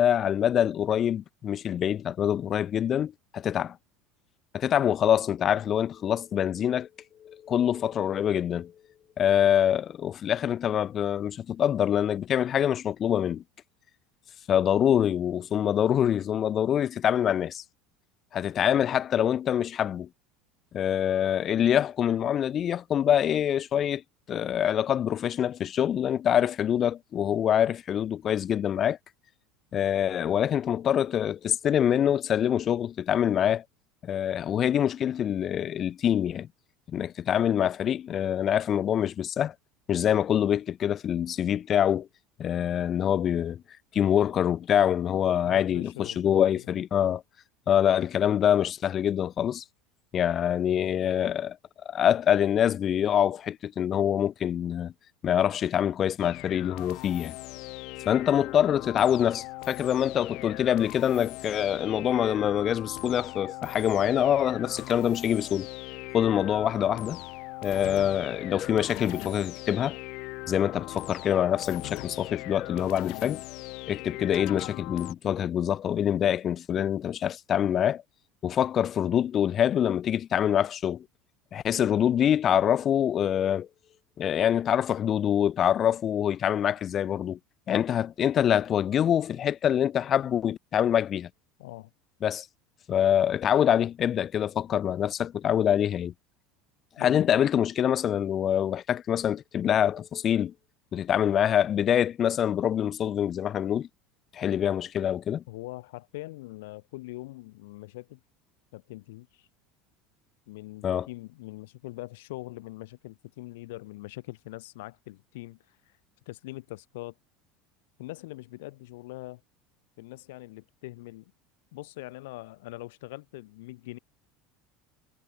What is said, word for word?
على المدى القريب مش البعيد، على المدى القريب جدا هتتعب. هتتعب وخلاص، انت عارف لو انت خلصت بنزينك كله في فترة قريبة جدا. آه وفي الاخر انت ما ب- مش هتتقدر لانك بتعمل حاجة مش مطلوبة منك. فضروري وثم ضروري ثم ضروري تتعامل مع الناس. هتتعامل حتى لو انت مش حابه. آه اللي يحكم المعاملة دي يحكم بقى ايه شوية آه علاقات بروفيشنال في الشغل، انت عارف حدودك وهو عارف حدوده كويس جدا معاك. آه، ولكن انت مضطر ت- تستلم منه وتسلمه شغل تتعامل معاه. آه، وهي دي مشكلة ال- التيم يعني، انك تتعامل مع فريق. آه، انا عارف الموضوع مش بالسهل، مش زي ما كله بيكتب كده في السي في بتاعه. آه، ان هو بي تيم وركر وبتاع، وان هو عادي مش يخش جوه اي فريق. اه اه لا، الكلام ده مش سهل جدا خالص يعني. آه، اتقل الناس بيقعوا في حتة ان هو ممكن آه، ما يعرفش يتعامل كويس مع الفريق اللي هو فيه يعني. فانت مضطر تتعود نفسك. فاكر لما انت كنت قلت لي قبل كده انك آه، الموضوع ما ما ما جاش بسهوله في في حاجه معينه، اه نفس الكلام ده مش هيجي بسهوله. خد الموضوع واحده واحده. آه، لو في مشاكل بتواجهك اكتبها، زي ما انت بتفكر كده مع نفسك بشكل صافي في الوقت اللي هو بعد الفجر. اكتب كده ايه المشاكل اللي بتواجهك بالظبط، او ايه اللي مضايقك من فلان اللي انت مش عارف تتعامل معاه. وفكر في ردود تقولها له لما تيجي تتعامل معاه في الشغل، بحيث الردود دي تعرفه آه، يعني تعرفوا حدوده، تعرفوا هو يتعامل معاك ازاي برضه. يعني انت هت... انت اللي هتوجهه في الحته اللي انت حابه يتعامل معاك بيها. اه. بس فاتعود عليه، ابدا كده فكر مع نفسك وتعود عليها يعني. هل انت قابلت مشكله مثلا و- واحتجت مثلا تكتب لها تفاصيل وتتعامل معاها بدايه مثلا بروبلم سولفنج زي ما احنا بنقول، تحل بيها مشكله او كده؟ هو حرفيا كل يوم مشاكل ما بتنتهيش، من اه. تيم، من مشاكل بقى في الشغل، من مشاكل في تيم ليدر، من مشاكل في ناس معاك في التيم، في تسليم التاسكات، في الناس اللي مش بتأدي شغلها، في الناس يعني اللي بتهمل. بص يعني انا انا لو اشتغلت ب مية جنيه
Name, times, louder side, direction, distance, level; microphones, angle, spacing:
voice 1, 0.0-3.8 4.5-6.9 7.2-8.7 9.2-13.4 14.5-17.6 18.3-20.1 20.7-24.0 24.3-29.0 29.7-33.6 34.0-36.5 36.9-39.5 39.9-42.1 42.4-43.6 43.9-47.2 47.7-49.6 50.1-51.6 51.9-54.9 55.2-57.4 58.1-65.7 66.1-67.2 67.6-70.0 70.5-73.4 73.9-78.0 78.4-81.0 81.5-83.7 84.2-87.4 87.7-91.3 92.2-92.5 92.9-96.1 97.0-100.5 100.9-103.9 104.3-105.4 110.8-111.1, left 9 dB, 30° left, 0.4 m, -25 dB
voice 2, 45.4-46.8 91.6-91.9 97.0-97.3 105.5-108.2 108.7-109.5 110.5-115.9 116.3-117.1 118.0-119.4 120.0-121.3 121.7-124.0, left 20 dB, 85° left, 6.1 m, -42 dB
sound 1, 56.2-75.1, left 25 dB, 60° left, 1.2 m, -40 dB
supercardioid pair, 145°, 0 cm